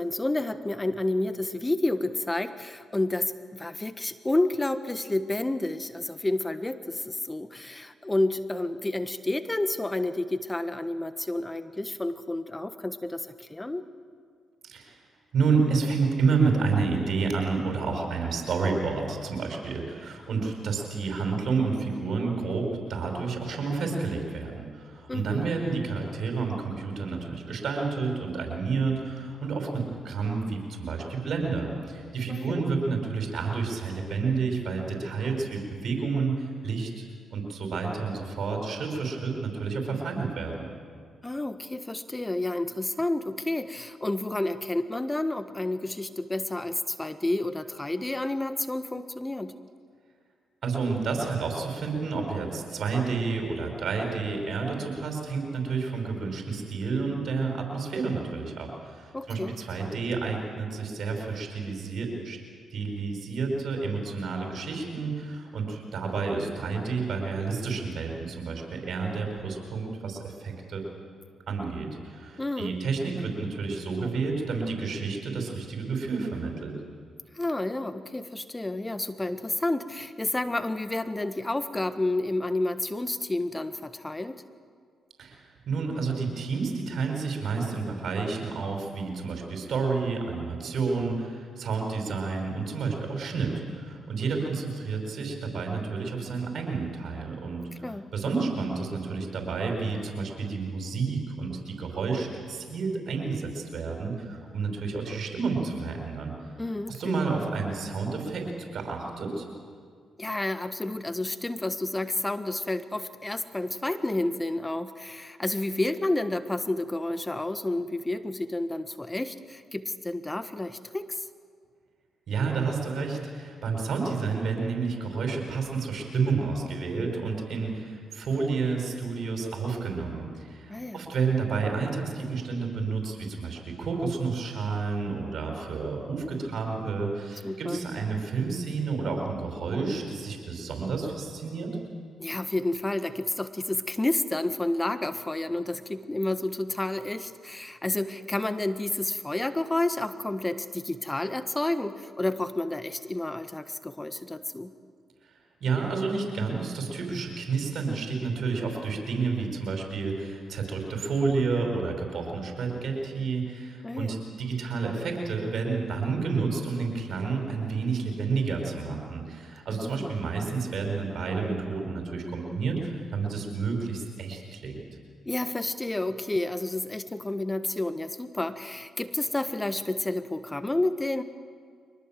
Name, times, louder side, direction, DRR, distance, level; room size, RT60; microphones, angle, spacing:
voice 1, 0.0-13.8 25.1-25.5 32.3-32.6 41.2-49.5 59.1-59.5 72.4-72.8 77.3-84.4 97.8-98.0 106.6-107.4 110.2-121.2 130.7-131.0 137.4-137.8 142.2-154.7 163.8-164.2 169.7-170.2 175.3-181.2, left 2 dB, 20° left, 10 dB, 1.3 m, -30 dB
voice 2, 14.6-15.0 15.3-37.0 37.3-40.7 50.6-62.4 62.7-70.8 71.5-76.7 85.2-97.6 98.1-106.3 106.9-108.4 108.7-109.5 122.3-141.7 155.6-174.8, right 4 dB, 65° right, 2 dB, 5.8 m, -30 dB
24.0 x 20.0 x 7.6 m, 2.1 s
supercardioid pair, 50°, 0 cm